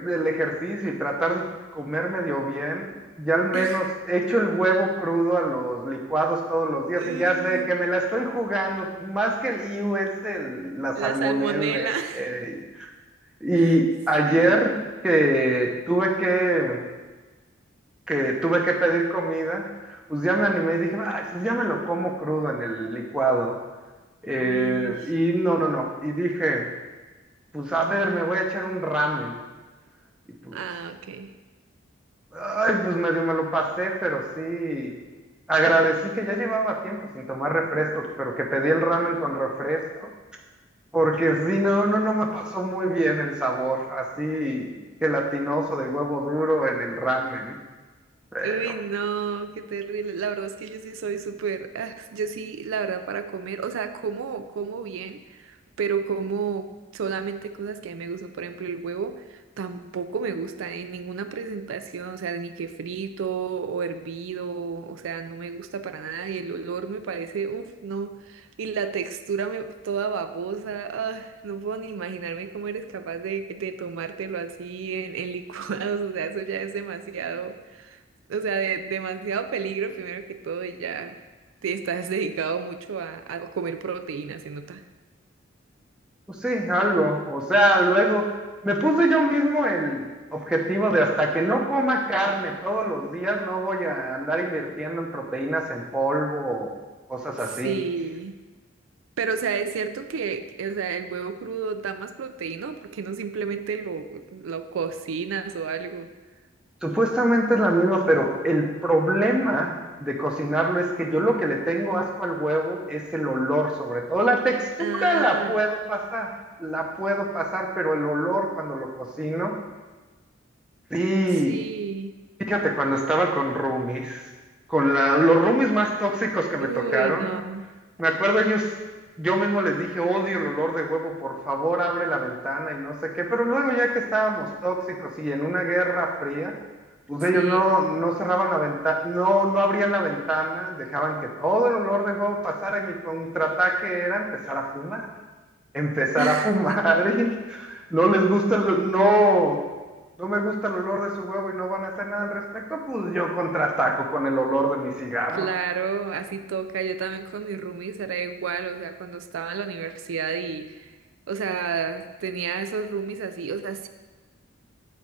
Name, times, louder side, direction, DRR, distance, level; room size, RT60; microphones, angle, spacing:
voice 1, 0.0-1.4 1.7-12.9 13.4-16.8 18.1-23.6 24.2-26.7 27.5-29.4 30.4-30.6 32.3-34.9 35.5-40.1 40.9-44.7 45.0-47.6 48.3-48.6 86.3-88.3 88.6-90.0 90.3-96.8 97.1-97.8 106.8-116.3 116.6-119.6 120.9-121.6 122.5-124.3 124.7-127.3 128.0-128.7 129.2-136.5 137.1-145.1 145.7-149.6 150.2-155.5, right 1 dB, 5° right, -2 dB, 0.7 m, -24 dB
voice 2, 3.5-3.9 7.0-7.7 10.9-12.3 13.5-13.8 14.3-14.6 24.4-25.1 30.5-31.3 48.4-78.0 78.3-81.2 81.6-84.8 97.4-98.4 99.2-106.1 114.8-115.6 121.3-122.1 125.8-126.0 126.6-127.7 137.3-137.7 146.2-146.8 155.3-160.9 161.3-163.9, right 6 dB, 85° right, 10 dB, 0.4 m, -31 dB
8.6 x 4.0 x 4.7 m, 1.2 s
head